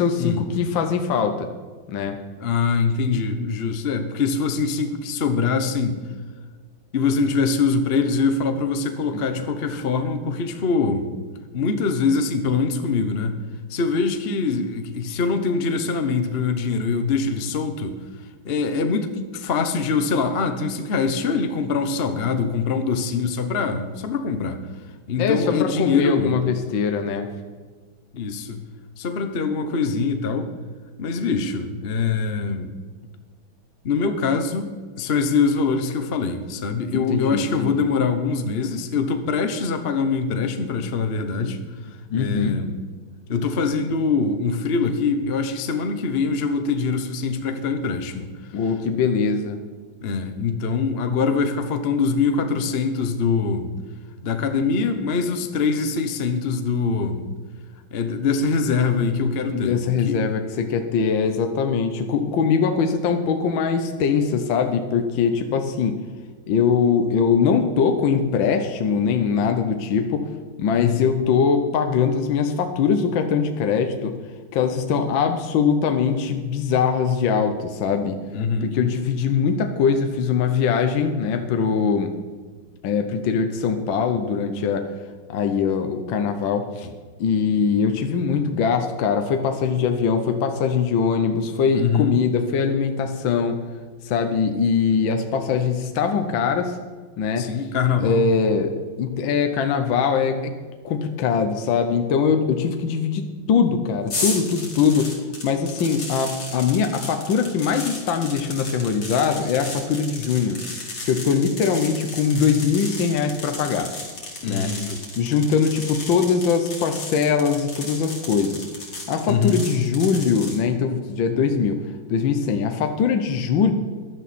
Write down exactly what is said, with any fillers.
são cinco que fazem falta, né? Ah, entendi, justo. É, porque se fossem cinco que sobrassem e você não tivesse uso para eles, eu ia falar para você colocar de qualquer forma, porque, tipo, muitas vezes, assim, pelo menos comigo, né? Se eu vejo que, que se eu não tenho um direcionamento para o meu dinheiro, eu deixo ele solto, é, é muito fácil de eu, sei lá, ah, tenho cinco reais, deixa eu ali comprar um salgado, comprar um docinho só para só para comprar. Então, é, só para dinheiro... comer alguma besteira, né? Isso. Só para ter alguma coisinha e tal. Mas, bicho, é... no meu caso, são esses os valores que eu falei, sabe? Eu, eu acho que eu vou demorar alguns meses. Eu tô prestes a pagar o meu empréstimo, para te falar a verdade. Uhum. É... Eu tô fazendo um freelo aqui. Eu acho que semana que vem eu já vou ter dinheiro suficiente para quitar o empréstimo. Oh, que beleza. É, então, agora vai ficar faltando os mil e quatrocentos do, da academia, mais os três mil e seiscentos do... É dessa reserva aí que eu quero ter. Dessa reserva que você quer ter, é exatamente. Comigo a coisa tá um pouco mais tensa, sabe? Porque, tipo assim, eu, eu não tô com empréstimo nem nada do tipo, mas eu tô pagando as minhas faturas do cartão de crédito, que elas estão absolutamente bizarras de alta, sabe? Uhum. Porque eu dividi muita coisa, eu fiz uma viagem, né, pro, é, pro interior de São Paulo durante a, aí, o carnaval. E eu tive muito gasto, cara. Foi passagem de avião, foi passagem de ônibus, foi uhum. comida, foi alimentação, sabe? E as passagens estavam caras, né? Sim, carnaval. É, é carnaval, é, é complicado, sabe? Então eu, eu tive que dividir tudo, cara. Tudo, tudo, tudo. Mas assim, a, a, minha, a fatura que mais está me deixando aterrorizado é a fatura de junho. Eu estou literalmente com dois mil e cem reais para pagar. Né? Juntando tipo todas as parcelas e todas as coisas. A fatura uhum. de julho, né? Então já é dois mil, dois mil e cem. A fatura de julho,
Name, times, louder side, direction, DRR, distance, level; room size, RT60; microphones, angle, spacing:
voice 1, 0.0-1.5 1.9-2.2 25.2-27.3 36.9-37.9 42.1-42.5 48.5-49.6 59.5-66.0 66.5-70.3 70.6-74.1 74.5-78.2 78.6-82.1 82.8-84.8 85.3-86.9 87.2-93.6 94.0-96.8 97.2-97.5 98.0-100.5 100.8-110.6 111.0-113.9 114.5-114.7 115.2-118.7 119.1-121.8 122.1-123.7, left 6 dB, 70° left, 5 dB, 1.5 m, -22 dB
voice 2, 2.4-6.0 6.9-11.1 11.5-13.4 13.7-18.0 18.4-24.6 25.1-26.4 28.1-28.6 29.0-30.5 31.0-32.8 33.8-42.8 43.3-48.3 50.0-53.7 54.2-57.3 57.9-60.2 70.7-71.1 78.3-78.8 91.7-92.1 97.3-98.3 114.4-115.0 119.3-119.6, left 5 dB, 55° left, 7 dB, 0.7 m, -23 dB
sound 1, 104.1-120.6, left 3 dB, 85° left, 3.3 m, -34 dB
15.0 x 11.0 x 4.2 m, 1.5 s
omnidirectional pair, 2.3 m